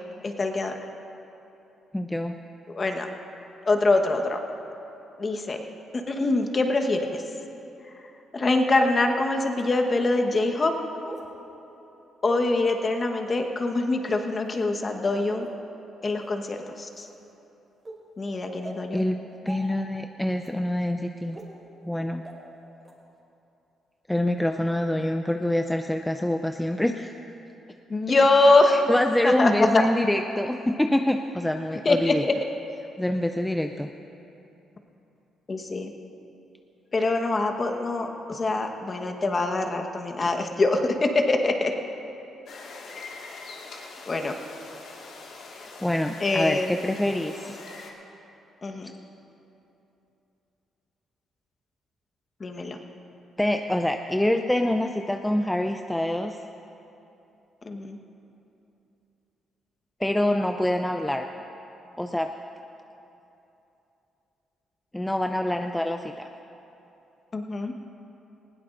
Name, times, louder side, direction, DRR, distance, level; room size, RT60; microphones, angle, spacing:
voice 1, 0.2-0.7 2.7-3.1 3.6-4.4 5.2-5.6 6.1-7.2 8.3-10.7 12.2-15.5 16.0-17.1 18.2-19.1 27.9-28.8 29.2-29.9 31.8-32.3 35.5-35.9 36.9-41.7 44.1-44.3 46.2-46.7 48.6-48.9 52.4-52.8 57.6-58.0 67.3-67.7, left 2 dB, 35° left, 4 dB, 1.2 m, -24 dB
voice 2, 1.9-2.4 18.9-19.2 19.4-21.4 21.9-22.2 24.1-27.1 28.1-28.2 28.7-32.2 33.0-33.9 45.5-47.5 53.4-56.4 60.0-61.3 62.0-62.3 64.9-66.3, left 1 dB, 5° left, 5 dB, 0.5 m, -25 dB
sound 1, 8.5-8.6 9.5-9.6 11.0-11.3 12.2-12.4 13.2-13.4 14.4-14.7 15.3-15.5 16.2-16.3 16.9-17.1 17.8-17.9 18.6-18.8 19.5-19.6 20.4-20.5 21.3-21.4 22.2-22.3 22.8-22.9, right 2 dB, 25° right, 2.8 m, -41 dB
sound 2, 42.5-47.9, left 3 dB, 70° left, 1.9 m, -43 dB
20.0 x 16.5 x 2.6 m, 2.9 s
cardioid pair, 90°, 0 cm